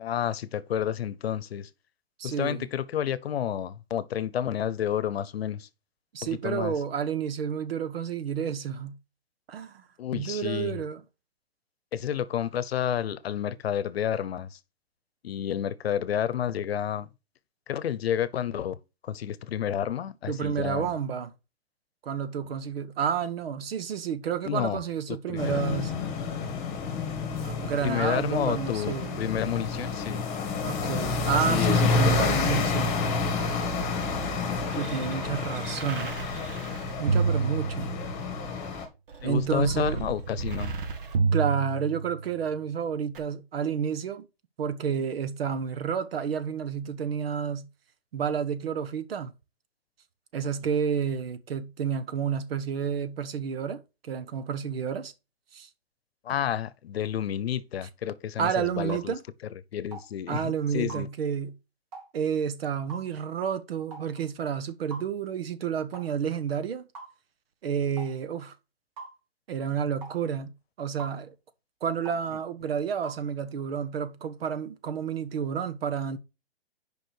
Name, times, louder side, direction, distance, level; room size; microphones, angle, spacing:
voice 1, 0.0-1.7 2.2-5.7 6.4-6.7 10.0-10.8 11.9-14.6 15.2-17.1 17.7-18.8 19.0-20.9 24.5-24.8 25.1-25.6 27.8-30.2 31.5-32.7 39.2-40.7 56.2-59.1 59.7-61.1, left 10 dB, 85° left, 0.8 m, -30 dB
voice 2, 2.2-2.7 6.1-9.0 9.5-9.8 10.1-11.0 20.3-21.3 22.0-25.9 27.4-29.2 30.6-33.0 34.7-36.1 37.0-37.9 39.2-40.0 41.3-44.2 44.6-47.7 48.1-49.3 50.3-55.1 55.5-55.7 58.4-59.2 60.3-61.6 62.1-66.9 67.6-68.6 69.5-70.5 70.8-71.3 71.8-76.2, right 7 dB, 75° right, 1.2 m, -30 dB
sound 1, 25.4-38.9, left 4 dB, 25° left, 1.9 m, -29 dB
sound 2, 33.5-38.3 39.1-42.4 43.1-43.2, right 4 dB, 60° right, 1.5 m, -31 dB
sound 3, 58.9-59.1 59.9-60.1 60.9-61.1 61.9-62.1 62.9-63.1 63.9-64.1 64.9-65.1 65.9-66.1 66.9-67.1 68.0-68.1 69.0-69.1 70.0-70.2 71.0-71.2 72.1-72.2 73.0-73.2, right 4 dB, 35° right, 2.3 m, -42 dB
6.5 x 5.3 x 6.5 m
hypercardioid pair, 165°, 30 cm